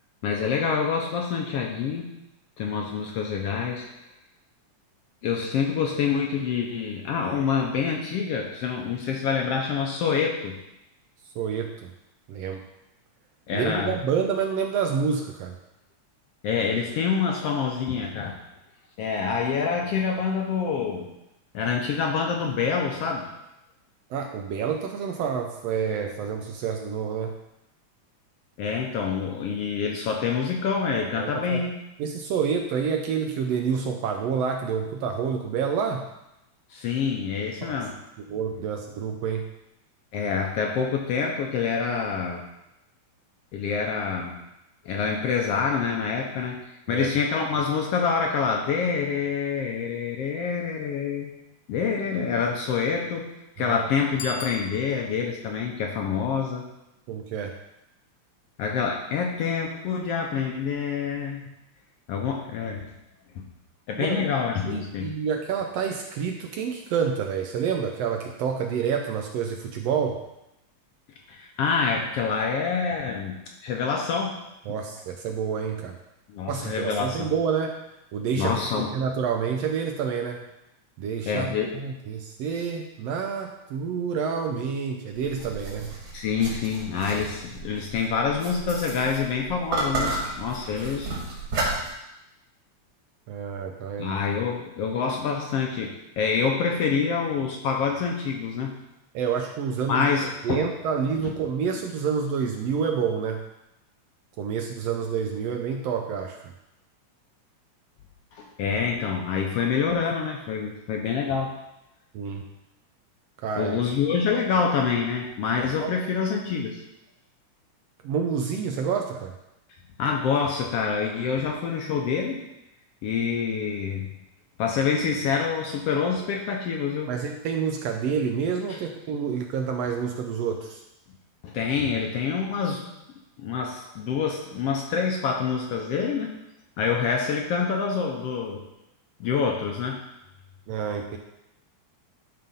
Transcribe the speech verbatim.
Mas é legal, eu gosto bastante de Thiaguinho, tem umas músicas legais. Eu sempre gostei muito de, de- Ah, uma bem antiga, você não, não sei se vai lembrar, chama Soeto. Soeto. Lembro. Lembro da Era. banda, mas não lembro das músicas, cara. É, eles têm umas famosinhas, cara. É, aí era a antiga banda do. Era a antiga banda do Belo, sabe? Ah, o Belo tá fazendo, fa- é, fazendo sucesso de novo, né? É, então, e ele só tem musicão, é, ele Belo canta tá fazendo. bem. Esse Soeto aí é aquele que o Denilson pagou lá, que deu um puta rolo com o Belo lá? Sim, é isso mesmo. Nossa, que rolo que deu esse grupo aí. É, até pouco tempo que ele era. Ele era. Era empresário, né, na época, né? Mas eles É. tinham aquela, umas músicas da hora, aquela. Era do Soeto, aquela Tempo de Aprender, é deles também, que é famosa. Como que é? Aquela. É tempo de aprender. Algum, é, é bem Mano, legal essa música aí. e, e aquela tá escrito quem que canta, velho? Você lembra? Aquela que toca direto nas coisas de futebol? Ah, é porque lá é revelação. Nossa, essa é boa, hein, cara? Nossa, Nossa, é sempre revelação. boa, né? O Deixa Nossa, Acontecer Naturalmente é deles também, né? Deixa é dele. acontecer naturalmente. É deles também, né? Sim, sim. Ah, eles, eles têm várias músicas legais e bem famosas, né? Nossa, eles. Ah, então é. Ah, eu, eu gosto bastante. É, eu preferia os pagodes antigos, né? É, eu acho que os anos Mas, noventa ali no começo dos anos dois mil é bom, né? Começo dos anos dois mil é bem top, eu acho. é, então, aí foi melhorando, né? Foi, foi bem legal. Hum. O- Cara, Os de hoje é legal também, né? Mas eu prefiro as antigas. Mumuzinho, você gosta, cara? Ah, gosto, cara. E eu já fui no show dele e, pra ser bem sincero, superou as expectativas, viu? Mas ele tem música dele mesmo ou tem- ele canta mais música dos outros? Tem, ele tem umas, umas duas, umas três, quatro músicas dele, né? Aí o resto ele canta das, o- do, de outros, né? Ah, entendi.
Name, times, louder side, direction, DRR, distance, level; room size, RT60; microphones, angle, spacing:
voice 1, 0.2-2.1 2.6-3.9 5.2-10.5 13.5-13.9 16.4-18.4 19.0-21.1 21.5-23.3 28.6-31.7 36.7-38.0 38.3-38.4 40.1-42.4 43.5-44.4 44.8-51.3 51.7-53.3 53.6-56.6 58.6-61.4 62.1-62.9 63.3-63.4 63.9-65.1 71.3-74.4 76.3-77.3 78.4-78.9 81.2-81.7 86.1-91.1 94.0-98.7 99.9-100.7 101.2-101.3 108.3-111.6 113.6-116.8 120.0-122.4 123.0-124.1 124.6-127.2 128.7-128.8 131.4-132.9 133.4-136.3 136.8-138.6 139.2-140.0, left 6 dB, 70° left, 1 dB, 1.6 m, -26 dB
voice 2, 11.3-11.9 12.3-12.6 13.5-15.5 24.1-27.4 31.2-31.6 32.0-36.1 37.6-37.7 38.3-39.5 46.9-47.1 52.2-52.4 53.6-53.9 57.1-57.5 64.0-64.3 64.7-70.1 74.7-76.0 76.5-77.7 78.1-80.4 81.0-85.9 90.8-90.9 93.3-94.2 99.1-100.1 100.4-103.4 104.4-106.5 112.1-112.4 113.4-113.9 115.8-115.9 118.0-119.3 127.1-130.8 140.7-141.2, right 6 dB, 75° right, 3 dB, 1.6 m, -28 dB
Bicycle bell, 54.1-55.3, left 3 dB, 85° left, 2.4 m, -39 dB
sound 1, 85.1-91.9, right 2 dB, 55° right, 3.3 m, -32 dB
11.5 x 3.8 x 5.3 m, 0.89 s
omnidirectional pair, 3.3 m